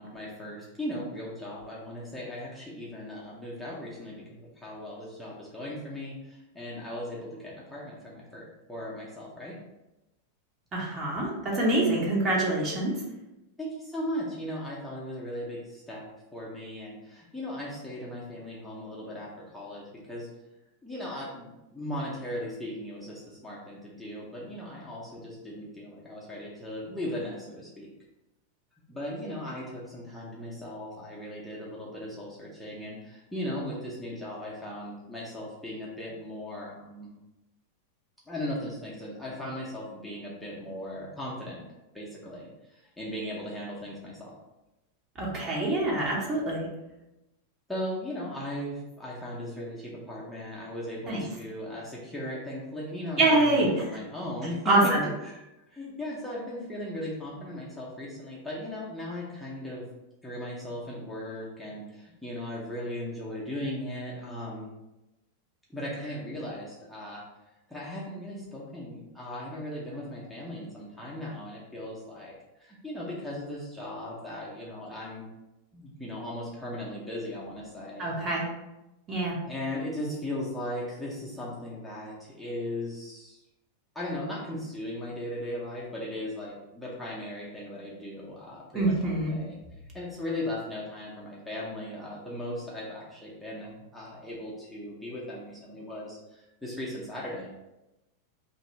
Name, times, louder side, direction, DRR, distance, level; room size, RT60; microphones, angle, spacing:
voice 1, 0.0-9.6 13.6-20.3 20.8-27.9 28.9-37.1 38.3-41.6 41.9-44.3 47.7-54.8 55.2-55.4 55.7-59.9 60.2-64.7 65.7-67.2 67.7-75.2 75.7-78.4 79.4-83.4 83.9-89.5 89.9-97.5, left 1 dB, ahead, -7 dB, 0.8 m, -37 dB
voice 2, 10.7-13.0 45.2-46.7 51.1-51.2 53.2-53.7 54.7-55.0 78.0-78.5 79.1-79.3 88.7-89.3, right 2 dB, 25° right, -3 dB, 1.0 m, -25 dB
2.8 x 2.7 x 4.3 m, 0.97 s
figure-of-eight pair, 90°, 0 cm